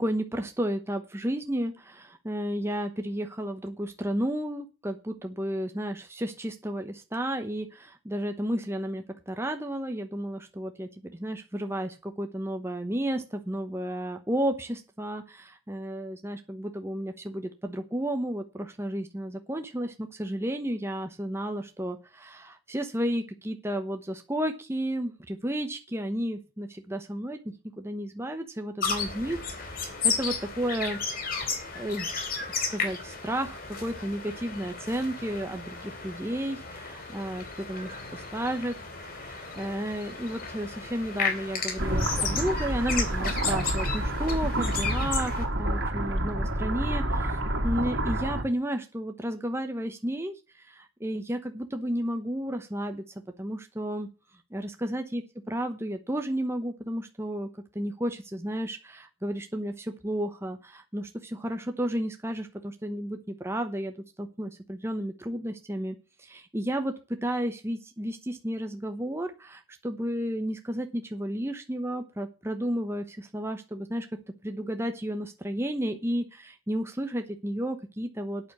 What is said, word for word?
такой непростой этап в жизни. Э, я переехала в другую страну, как будто бы, знаешь, всё с чистого листа. И даже эта мысль, она меня как-то радовала. Я думала, что вот я теперь, знаешь, врываюсь в какое-то новое место, в новое общество. Э, знаешь, как будто бы у меня всё будет по-другому. Вот прошлая жизнь, она закончилась, но, к сожалению, я осознала, что все свои какие-то вот заскоки, привычки, они навсегда со мной, от них никуда не избавиться. И вот одна из них- это вот такое, э, как сказать, страх какой-то негативной оценки от других людей. Э, кто-то мне что-то скажет. Э, и вот совсем недавно я говорила с подругой, и она мне там расспрашивает: "Ну что, как дела, как там вообще в новой стране?" М, и я понимаю, что вот разговаривая с ней, э, я как будто бы не могу расслабиться, потому что рассказать ей всю правду я тоже не могу, потому что как-то не хочется, знаешь, говорить, что у меня всё плохо. Но что всё хорошо, тоже не скажешь, потому что это будет неправда. Я тут столкнулась с определенными трудностями. И я вот пытаюсь весь вести с ней разговор, чтобы не сказать ничего лишнего, про продумывая все слова, чтобы, знаешь, как-то предугадать её настроение и не услышать от неё какие-то вот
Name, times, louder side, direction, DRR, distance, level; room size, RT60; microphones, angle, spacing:
voice 1, 0.0-31.0 31.7-32.3 32.7-50.4 50.7-53.0 53.4-54.1 54.5-57.5 57.7-66.9 67.2-74.1 74.4-78.5, right 1 dB, 10° right, 5 dB, 0.9 m, -32 dB
sound 1, 28.8-45.5, left 5 dB, 45° left, 2.8 m, -34 dB
sound 2, 41.8-48.4, right 1 dB, 60° right, 2.4 m, -28 dB
9.0 x 6.7 x 8.3 m, 0.31 s
head